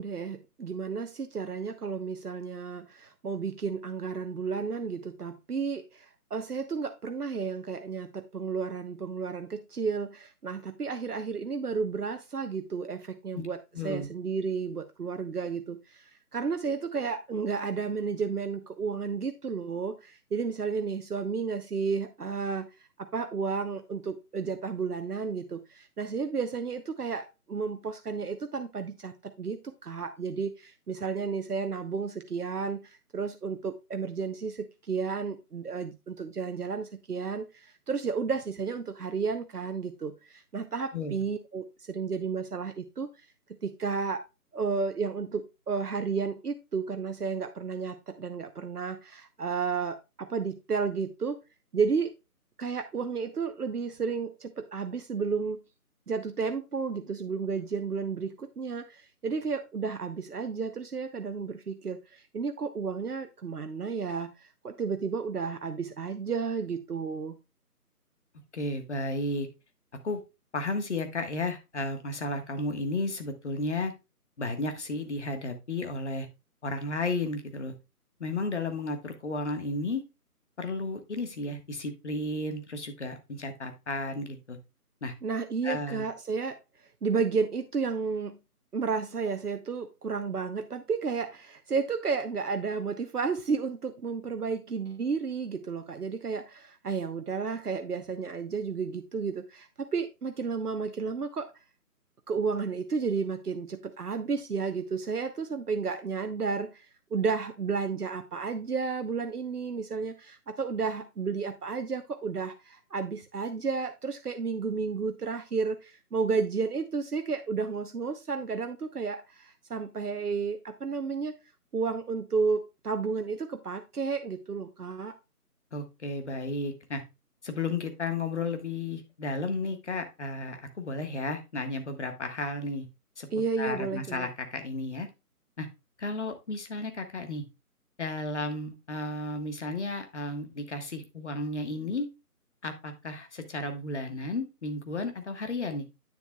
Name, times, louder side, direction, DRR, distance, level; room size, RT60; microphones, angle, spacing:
voice 1, 0.0-13.6 13.8-22.7 23.0-43.1 43.6-44.2 44.5-51.4 51.7-52.2 52.6-55.6 56.1-67.4 85.2-86.6 87.0-88.4 88.7-101.5 102.3-121.4 121.7-125.1 133.3-134.3, right 5 dB, 75° right, 7 dB, 0.9 m, -32 dB
voice 2, 13.7-14.1 40.9-41.2 68.5-69.5 70.0-70.2 70.5-73.9 74.4-76.3 76.6-77.7 78.2-80.0 80.6-84.6 85.0-85.1 85.6-86.0 125.7-127.0 127.4-132.9 133.2-133.3 133.6-135.1 135.6-135.7 136.0-137.4 138.0-142.1 142.6-145.9, left 2 dB, 45° left, 7 dB, 1.4 m, -33 dB
9.2 x 7.0 x 2.3 m, 0.26 s
figure-of-eight pair, 155°, 46 cm